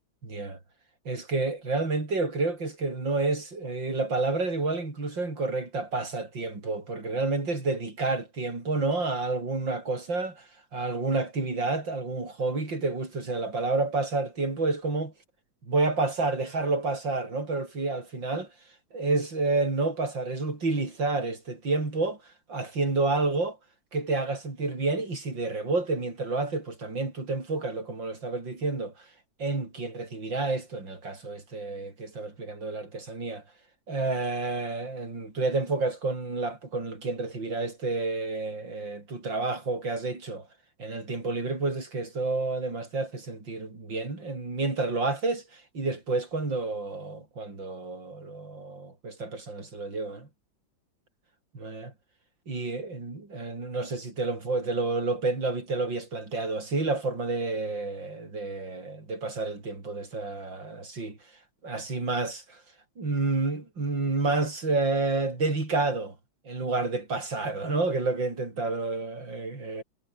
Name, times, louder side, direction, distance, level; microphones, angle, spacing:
voice 1, 0.2-0.6 1.1-10.4 10.7-15.1 15.7-18.5 18.9-22.2 22.5-23.6 23.9-28.9 29.4-33.4 33.9-40.5 40.8-50.3 51.5-51.9 52.5-61.2 61.6-62.6 63.0-66.1 66.4-69.8, right 3 dB, 65° right, 6.4 m, -29 dB
omnidirectional pair, 2.2 m